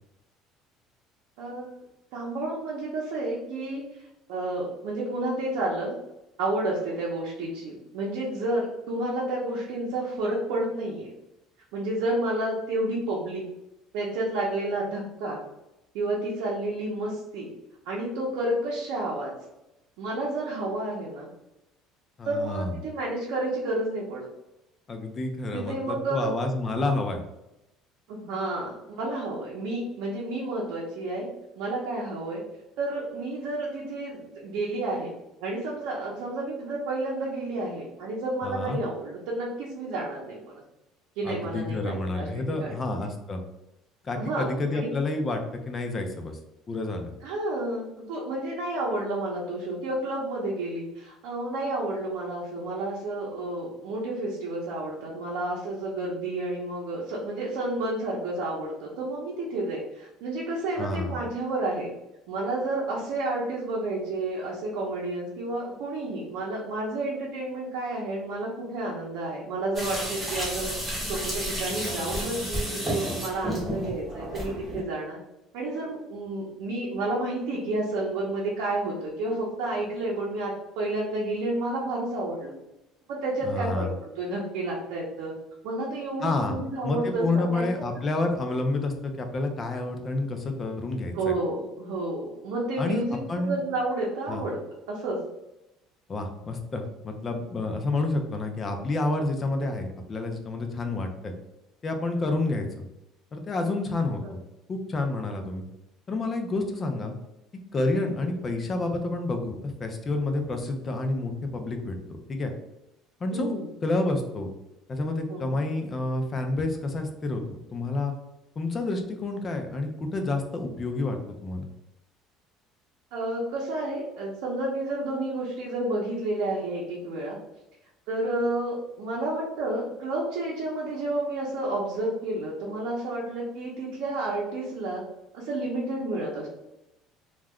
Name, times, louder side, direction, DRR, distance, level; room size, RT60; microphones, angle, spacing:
voice 1, 2.1-4.0 4.3-5.9 6.4-11.1 11.7-13.4 13.9-15.4 15.9-17.5 17.9-19.3 20.0-21.3 22.2-24.3 25.5-26.3 26.7-27.0 28.1-31.3 31.6-32.4 32.8-35.1 35.4-40.4 41.2-42.3 42.6-42.7 44.2-44.9 47.2-61.9 62.3-75.2 75.5-82.5 83.1-85.3 85.6-87.6 91.1-94.6 94.9-95.2 113.3-113.7 115.3-115.5 123.1-127.4 128.1-135.0 135.3-136.5, right 2 dB, 80° right, -4 dB, 0.6 m, -30 dB
voice 2, 22.2-22.8 24.9-27.2 38.4-38.8 41.2-43.4 44.0-46.4 46.7-47.1 60.8-61.2 83.4-83.9 86.2-91.1 92.8-93.0 93.3-93.6 94.3-94.5 96.1-101.3 101.8-102.9 103.3-104.4 104.7-105.6 106.1-107.1 107.7-112.0 112.3-112.5 113.2-113.6 113.8-114.5 114.9-118.1 118.6-121.7, left 2 dB, 25° left, 4 dB, 0.4 m, -29 dB
sound 1, 69.7-74.8, equal, 5° right, 0.9 m, -32 dB
2.3 x 2.1 x 3.5 m, 0.91 s
cardioid pair, 150°, 0 cm